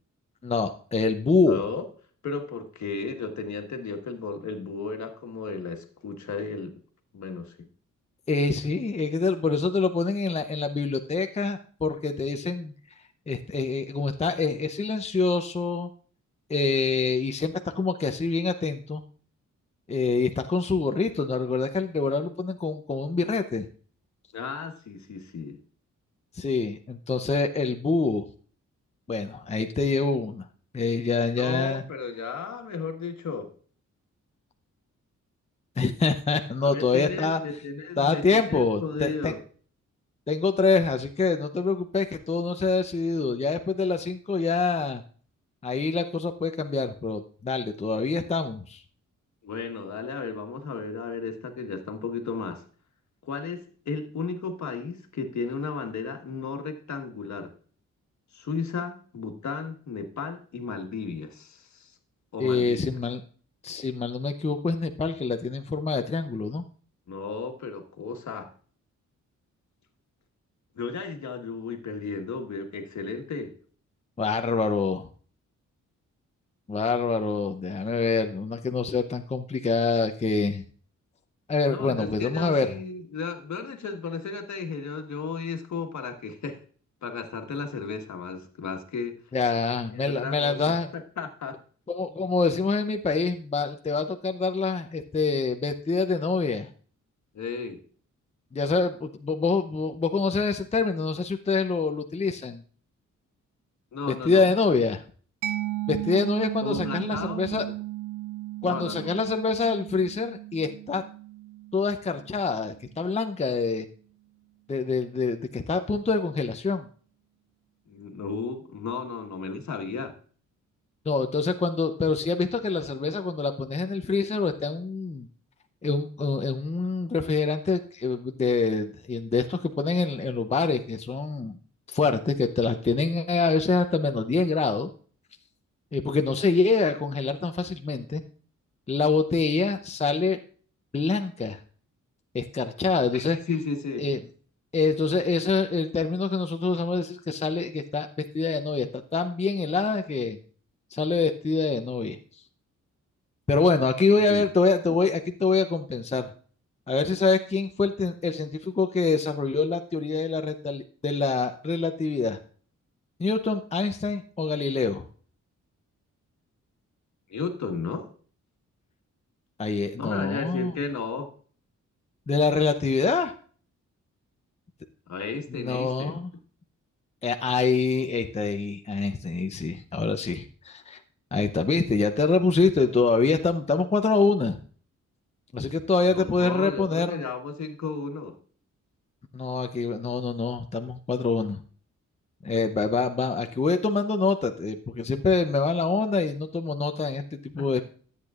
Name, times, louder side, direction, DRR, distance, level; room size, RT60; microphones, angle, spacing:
voice 1, 0.4-1.6 8.3-12.7 13.3-15.9 16.5-19.0 19.9-23.6 26.4-28.2 29.1-30.5 30.7-31.8 35.8-37.4 38.0-39.3 40.3-45.0 45.6-48.8 62.4-63.2 63.6-66.6 74.2-75.1 76.7-80.6 81.5-82.7 89.3-90.9 91.9-96.7 98.5-102.6 104.1-105.0 105.9-107.7 108.6-111.0 111.7-113.9 114.7-116.9 121.1-125.3 125.8-131.6 131.9-134.9 135.9-138.2 138.9-140.4 140.9-141.6 142.3-143.4 144.0-144.2 144.7-150.4 150.9-152.2 153.5-156.3 156.9-162.4 163.2-165.0 169.6-170.7 172.3-173.3 175.6-176.3 177.2-181.0 181.3-184.6 185.5-187.2 189.3-191.6 192.4-197.8, left 4 dB, 20° left, 7 dB, 0.6 m, -25 dB
voice 2, 1.4-1.9 2.2-6.8 7.1-7.5 24.3-25.6 31.4-33.5 36.6-39.4 49.4-52.6 53.2-57.5 58.3-61.9 62.3-63.0 67.1-68.5 70.7-73.5 81.7-86.6 87.0-89.2 89.9-91.6 97.3-97.8 103.9-104.5 106.6-107.7 108.6-109.1 117.9-120.1 143.1-144.1 154.3-154.4 167.3-168.1 170.0-171.3 175.1-176.2 186.0-188.4 197.6-197.8, left 5 dB, 65° left, 5 dB, 1.4 m, -34 dB
Mallet percussion, 105.4-112.8, right 16 dB, 85° right, 0.5 m, -35 dB
13.0 x 8.2 x 2.4 m, 0.43 s
cardioid pair, 100°, 30 cm